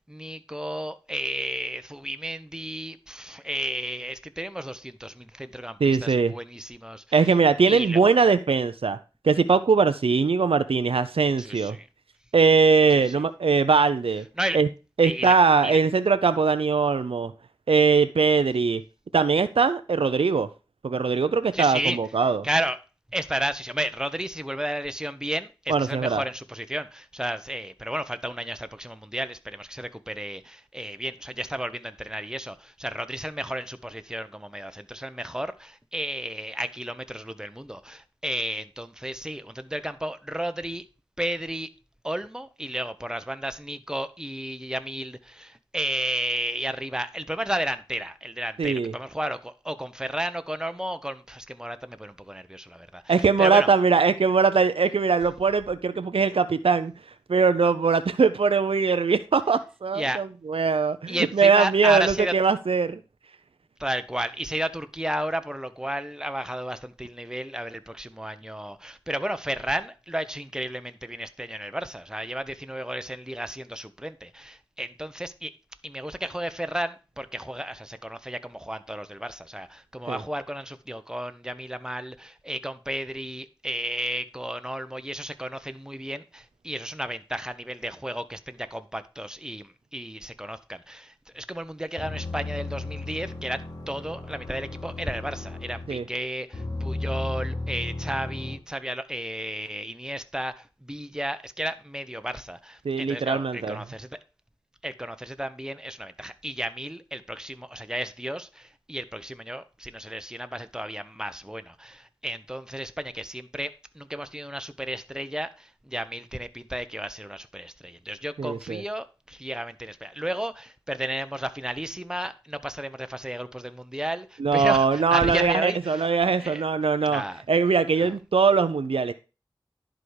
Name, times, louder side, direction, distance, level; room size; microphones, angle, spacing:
voice 1, 0.1-7.3 7.7-8.1 11.4-11.9 12.9-13.2 14.4-14.6 15.0-15.4 15.6-15.8 21.5-22.0 22.4-22.8 23.1-40.8 41.2-41.7 42.0-53.7 59.9-60.2 61.1-62.3 63.8-75.5 75.8-104.2 104.8-126.1 126.4-126.6 127.1-127.4 128.0-128.1, right 1 dB, 5° right, 1.0 m, -33 dB
voice 2, 5.8-6.3 7.1-9.0 9.2-11.8 12.3-14.2 14.5-14.7 15.0-17.3 17.7-18.8 19.1-20.5 20.8-22.5 25.7-26.2 48.6-48.9 53.1-56.9 57.3-63.0 80.1-80.2 95.9-96.0 102.8-103.8 118.4-118.8 124.4-127.2 127.5-129.1, right 5 dB, 90° right, 0.6 m, -21 dB
sound 1, 92.0-96.1 96.5-98.6, left 2 dB, 45° left, 2.7 m, -34 dB
11.0 x 5.1 x 4.7 m
wide cardioid pair, 50°, 9 cm